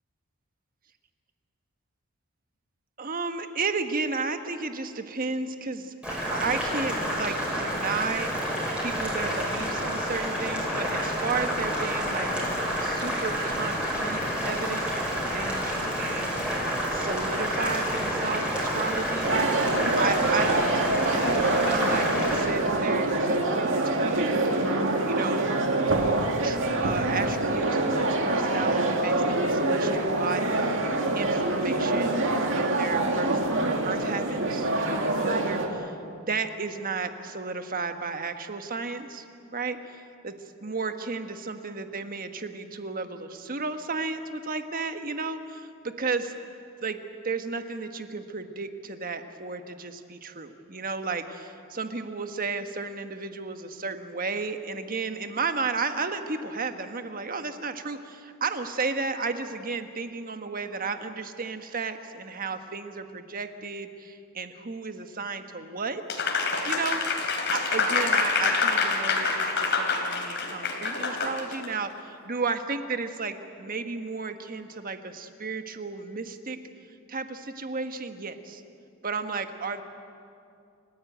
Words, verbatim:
Um, it again, I think it just depends because I can't like deny people their beliefs on certain things, but as far as there being like super concrete evidence and and solidifying things like astrology, I I don't I don't feel like you could say that there is a predetermined, you know, tr- uh, attribute to a sense of personality based on the celestial body information when their birth birth happens, you know, further. That is not solidified by actual science, right? That's more akin to something that they may attribute to a level of pseudoscience with like that, you know, because like there's nothing that you can predict to that for it to just be true. You know, like some people will say a certain individual is a certain way. And again, in my mind, I, I let people have that. I'm not gonna be like, oh, that's not true. I don't say that. I just, again, thinking on the way that I understand facts and how things are projected and who is assigned to what, you know, I, again, I, I tend to notice it's just something being concrete in astrology. Now, do I think that it's like maybe more akin to like a spiritual mystic type of situation? Yes. But I'm like, are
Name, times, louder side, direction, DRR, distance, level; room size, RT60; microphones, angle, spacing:
voice 1, 3.0-5.9 6.3-8.3 8.8-12.3 12.8-14.2 14.4-16.4 16.9-19.6 20.0-24.4 25.0-25.6 26.4-30.6 31.1-32.2 32.5-33.4 33.8-39.2 39.5-46.3 46.8-47.0 47.2-66.2 66.6-76.6 77.1-78.6 79.0-79.8, right 4 dB, 40° right, 8 dB, 1.3 m, -33 dB
Boiling, 6.0-22.4, equal, 5° right, 5.9 m, -29 dB
sound 1, 19.2-35.7, right 2 dB, 60° right, 2.3 m, -25 dB
Applause, 66.1-71.7, left 4 dB, 55° left, 3.2 m, -26 dB
29.5 x 15.0 x 9.2 m, 2.5 s
head